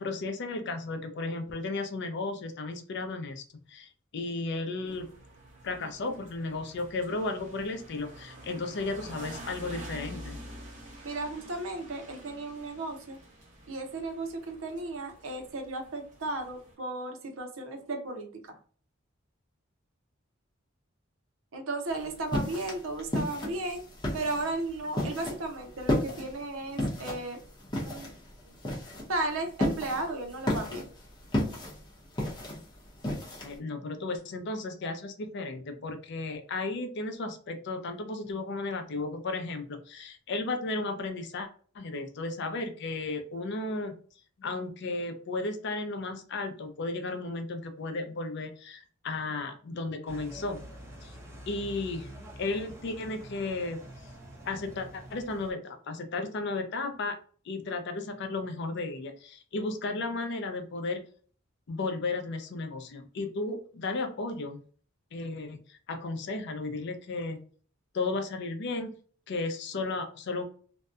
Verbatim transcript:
Pero si es en el caso de que, por ejemplo, él tenía su negocio, estaba inspirado en esto, y él fracasó porque el negocio quebró o algo por el estilo, entonces ya tú sabes algo diferente. Mira, justamente él tenía un negocio y ese negocio que él tenía eh, se vio afectado por situaciones de política. Entonces él estaba bien, todo estaba bien, pero ahora él, no, él básicamente lo que tiene es, eh, o sea, él es empleado y él no le va bien. No, pero tú ves, entonces ya eso es diferente, porque ahí tiene su aspecto tanto positivo como negativo, que por ejemplo, él va a tener un aprendizaje de esto, de saber que uno, aunque puede estar en lo más alto, puede llegar un momento en que puede volver a donde comenzó. Y él tiene que aceptar esta nueva etapa, aceptar esta nueva etapa y tratar de sacar lo mejor de ella y buscar la manera de poder volver a tener su negocio. Y tú dale apoyo, eh, aconséjalo y dile que todo va a salir bien, que es solo, solo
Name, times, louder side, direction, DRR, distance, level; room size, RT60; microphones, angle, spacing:
voice 1, 0.0-3.4 3.7-5.1 5.6-10.4 33.4-41.5 41.7-44.0 44.4-50.6 51.0-51.1 51.5-52.1 52.4-53.8 54.5-57.2 57.5-61.0 61.7-64.6 65.1-67.4 67.9-68.9 69.3-70.4, left 3 dB, 60° left, 6 dB, 0.5 m, -34 dB
sound 1, 4.8-16.7, equal, 40° right, 0.9 m, -48 dB
voice 2, 11.0-13.2 13.7-18.6 21.5-23.8 24.1-27.4 27.8-28.1 29.1-30.9, right 2 dB, 90° right, 5 dB, 0.6 m, -35 dB
sound 2, 21.9-33.6, left 1 dB, 20° left, 0.7 m, -33 dB
sound 3, 50.1-55.5, equal, 15° right, 0.7 m, -47 dB
2.6 x 2.1 x 2.3 m, 0.44 s
head